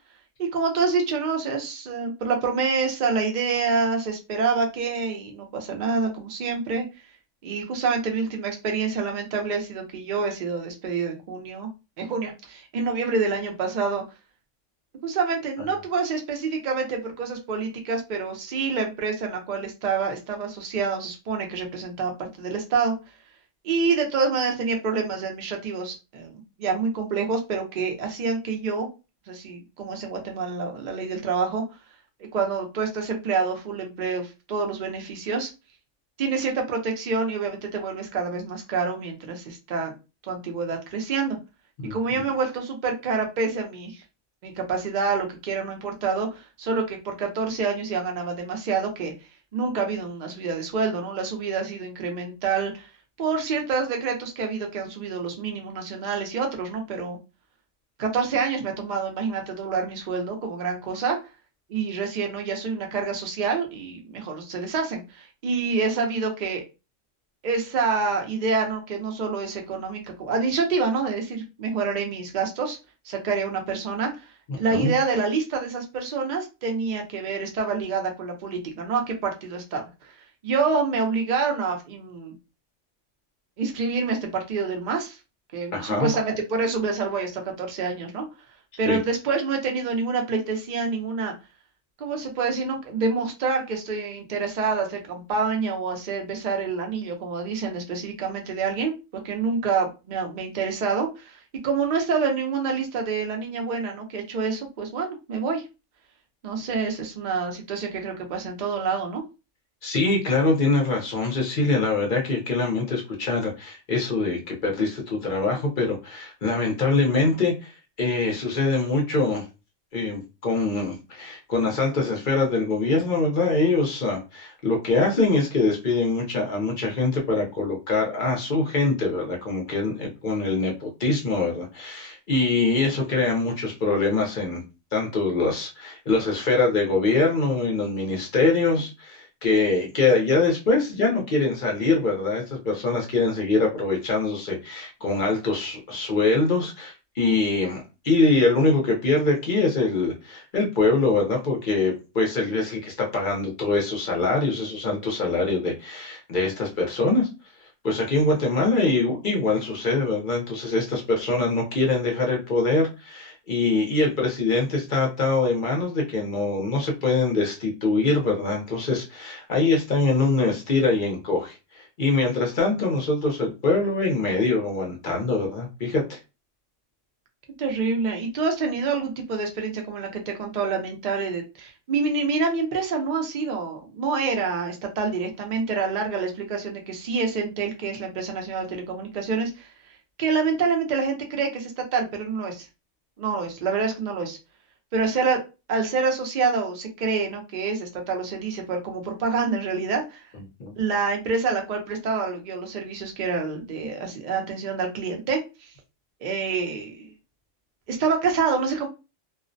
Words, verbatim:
Y como tú has dicho, ¿no? O sea, es eh, por la promesa, la idea, se esperaba que y no pasa nada, como siempre. Y justamente mi última experiencia lamentable ha sido que yo he sido despedido en junio, en junio, en noviembre del año pasado. Justamente, no te voy a decir específicamente por cosas políticas, pero sí la empresa en la cual estaba estaba asociada, o se supone que representaba parte del Estado. Y de todas maneras tenía problemas administrativos eh, ya muy complejos, pero que hacían que yo, no sé si como es en Guatemala la, la ley del trabajo, eh, cuando tú estás empleado, full empleo, todos los beneficios, tienes cierta protección y obviamente te vuelves cada vez más caro mientras está tu antigüedad creciendo. Y como yo me he vuelto súper cara pese a mi, mi capacidad, lo que quiera, no ha importado, solo que por catorce años ya ganaba demasiado, que nunca ha habido una subida de sueldo, ¿no? La subida ha sido incremental por ciertos decretos que ha habido que han subido los mínimos nacionales y otros, ¿no? Pero catorce años me ha tomado, imagínate, doblar mi sueldo como gran cosa y recién, ¿no? Ya soy una carga social y mejor se deshacen. Y he sabido que esa idea, ¿no? Que no solo es económica, como administrativa, ¿no? De decir, mejoraré mis gastos, sacaré a una persona. La Ujú. idea de la lista de esas personas tenía que ver, estaba ligada con la política, ¿no? A qué partido estaba. Yo me obligaron a in- inscribirme a este partido del M A S, que Ajá. supuestamente por eso me salvó hasta catorce años, ¿no? Pero Sí. después no he tenido ninguna pleitesía, ninguna, ¿cómo se puede decir? No? Demostrar que estoy interesada, hacer campaña o hacer besar el anillo, como dicen específicamente de alguien, porque nunca me ha, me ha interesado. Y como no he estado en ninguna lista de la niña buena, ¿no? Que ha hecho eso, pues bueno, me voy. No sé, esa es una situación que creo que pasa en todo lado, ¿no? Sí, claro, tienes razón, Cecilia. La verdad que qué lamento escuchar eso de que perdiste tu trabajo, pero lamentablemente eh, sucede mucho eh, con, con las altas esferas del gobierno, ¿verdad? Ellos ah, lo que hacen es que despiden mucha, a mucha gente para colocar a su gente, ¿verdad? Como que eh, con el nepotismo, ¿verdad? Y eso crea muchos problemas en tanto los, las esferas de gobierno, en los ministerios, que, que ya después ya no quieren salir, ¿verdad? Estas personas quieren seguir aprovechándose con altos sueldos y, y el único que pierde aquí es el, el pueblo, ¿verdad? Porque pues él es el que está pagando todos esos salarios, esos altos salarios de, de estas personas. Pues aquí en Guatemala i- igual sucede, ¿verdad? Entonces estas personas no quieren dejar el poder y, y el presidente está atado de manos de que no, no se pueden destituir, ¿verdad? Entonces ahí están en un estira y encoge. Y mientras tanto nosotros el pueblo en medio aguantando, ¿verdad? Fíjate. Qué terrible. ¿Y tú has tenido algún tipo de experiencia como la que te he contado, lamentable de... Mi, mi- mira, mi empresa no ha sido, no era estatal directamente, era larga la explicación de que sí es Entel, que es la empresa nacional de telecomunicaciones, que lamentablemente la gente cree que es estatal, pero no lo es. No lo es, la verdad es que no lo es. Pero al ser, a- al ser asociado, se cree, ¿no? Que es estatal o se dice, pero como propaganda en realidad, Ujú. la empresa a la cual prestaba yo los servicios que eran de asi- atención al cliente, eh, estaba casado, no sé cómo.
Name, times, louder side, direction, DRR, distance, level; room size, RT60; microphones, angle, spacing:
voice 1, 0.4-6.9 7.4-11.7 12.0-14.0 15.0-22.9 23.6-28.9 29.3-31.6 32.3-35.5 36.2-39.9 40.3-41.4 41.9-44.0 44.4-49.1 49.5-52.9 53.2-57.2 58.0-61.2 61.7-66.6 67.4-72.8 73.0-74.2 74.6-80.1 80.4-82.3 83.6-85.2 85.5-88.3 88.8-91.3 92.0-98.9 99.2-105.6 106.4-109.2 177.6-189.7 190.2-192.7 193.2-194.4 194.9-195.4 195.7-200.2 200.8-205.7 206.2-207.1 207.9-208.9, right 4 dB, 50° right, 2 dB, 0.6 m, -27 dB
voice 2, 41.8-42.2 74.7-74.9 85.7-86.1 88.9-89.0 109.8-117.7 118.0-119.4 119.9-134.6 134.9-157.3 157.8-176.2 200.6-200.7, left 3 dB, 50° left, 0 dB, 0.7 m, -23 dB
2.4 x 2.0 x 2.5 m, 0.28 s
omnidirectional pair, 1.3 m